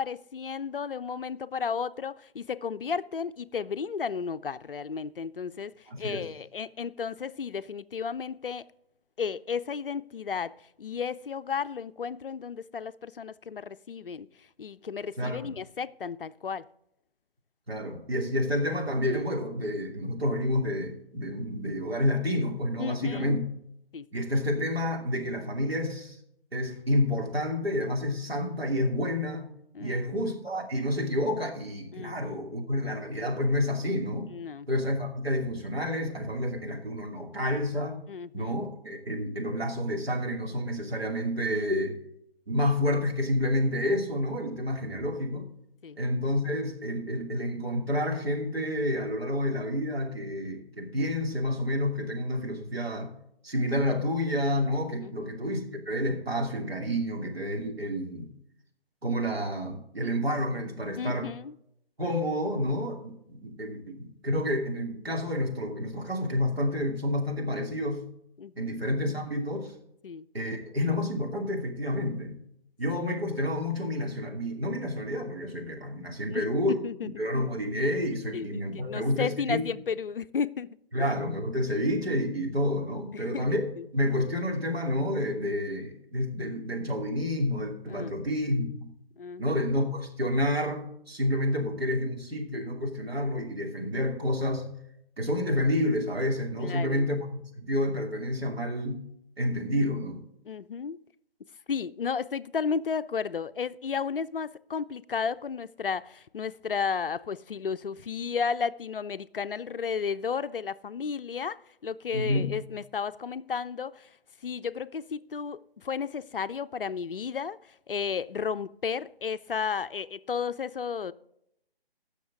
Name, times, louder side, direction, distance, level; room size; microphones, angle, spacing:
voice 1, 0.0-5.7 6.0-8.6 9.2-14.3 14.6-16.7 22.8-23.4 23.9-24.1 29.7-30.0 31.9-32.5 34.3-34.7 38.1-38.6 45.8-46.0 55.0-55.4 61.0-61.5 68.4-68.8 70.0-70.2 76.3-77.1 78.3-80.7 83.1-83.8 87.9-88.2 89.2-89.6 96.6-97.1 100.5-101.0 101.7-114.1 114.4-117.6 117.9-121.1, left 6 dB, 60° left, 0.5 m, -33 dB
voice 2, 5.9-6.3 15.2-15.5 17.7-23.4 24.1-26.2 26.5-29.5 29.8-34.3 34.7-38.0 38.3-42.0 42.5-45.5 46.0-53.1 53.4-58.3 59.0-61.3 62.0-68.0 68.6-69.7 70.3-72.4 72.8-76.7 77.0-79.6 80.9-88.9 89.4-94.7 95.2-99.0 99.4-100.2 112.1-112.5, left 1 dB, 75° right, 2.8 m, -29 dB
17.0 x 6.6 x 3.7 m
figure-of-eight pair, 145°, 31 cm